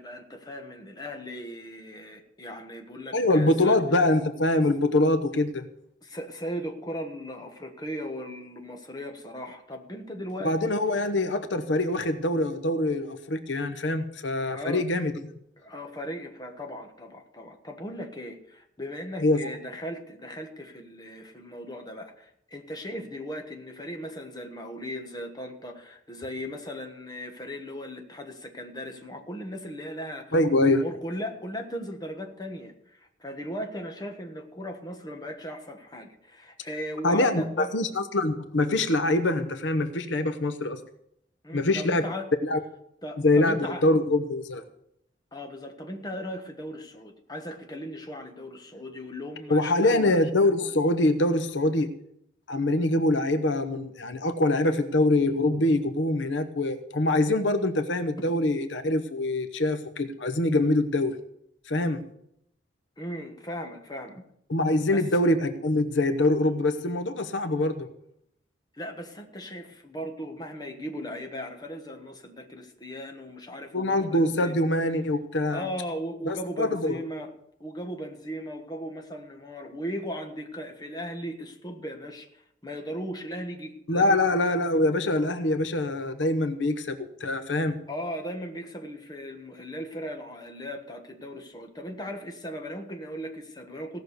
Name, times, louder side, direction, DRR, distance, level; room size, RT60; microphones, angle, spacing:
voice 1, 0.0-3.8 6.0-10.7 14.4-14.9 15.6-30.3 30.6-37.7 41.4-42.3 43.0-43.9 45.3-50.2 63.0-64.3 64.9-65.1 68.7-74.6 75.5-77.3 77.6-82.3 82.6-84.2 87.9-94.0, equal, 20° left, 4 dB, 1.3 m, -37 dB
voice 2, 3.1-5.7 10.4-15.1 19.2-19.4 30.3-30.8 37.0-40.8 41.5-42.0 42.4-42.6 43.2-44.6 49.5-51.9 52.5-61.2 61.7-62.0 64.5-67.9 73.7-75.7 76.3-77.0 83.9-87.8, left 2 dB, 75° left, 9 dB, 0.9 m, -24 dB
16.5 x 6.4 x 6.6 m, 0.74 s
head